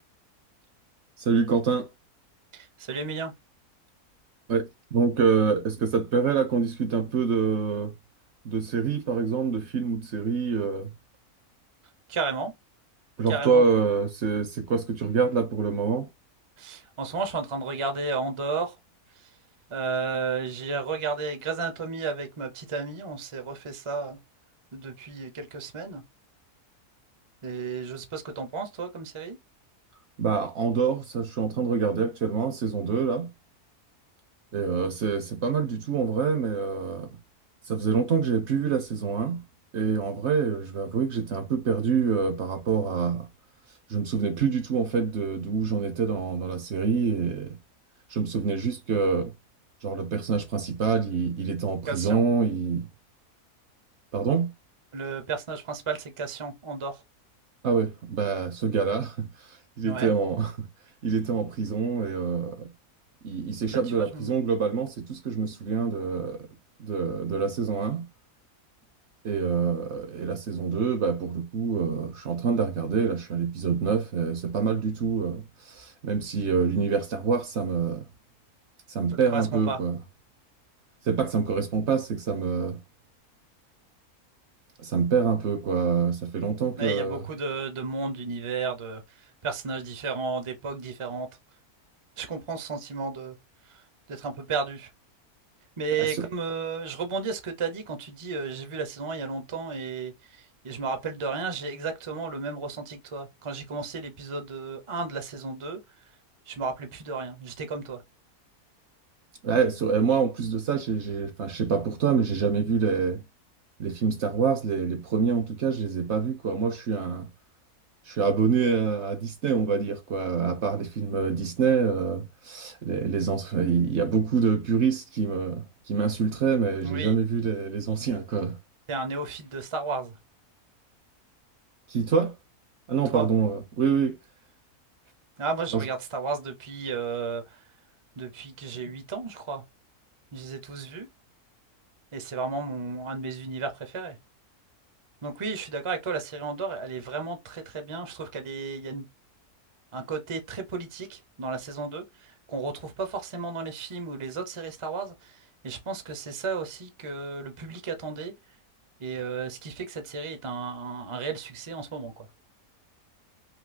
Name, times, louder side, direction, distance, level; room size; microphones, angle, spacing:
voice 1, 1.2-1.9 4.5-7.9 8.4-10.9 13.2-16.1 30.2-33.3 34.5-37.2 37.7-39.4 39.7-43.3 43.9-47.6 48.1-49.3 49.8-52.9 54.1-54.5 57.6-60.7 61.0-62.7 63.2-66.5 66.8-68.1 69.2-78.1 78.9-80.0 81.0-82.8 84.8-87.2 96.0-96.3 109.4-113.2 113.8-117.3 118.1-128.6 131.9-132.3 132.9-134.2 135.7-135.9, right 5 dB, 60° right, 0.8 m, -26 dB
voice 2, 2.5-3.3 12.1-12.5 13.3-13.6 16.6-18.8 19.2-19.3 19.7-24.2 24.7-26.0 27.4-29.4 51.9-52.2 54.9-57.0 59.8-60.1 63.7-64.3 79.2-79.8 86.8-91.3 92.2-93.4 93.7-94.9 95.8-105.8 106.5-108.0 126.8-127.1 128.9-130.2 133.1-133.3 135.4-137.6 138.2-139.6 140.3-141.1 142.1-144.2 145.2-149.1 149.9-158.3 159.0-162.3, right 4 dB, 40° right, 0.4 m, -33 dB
3.7 x 2.6 x 2.4 m
omnidirectional pair, 1.6 m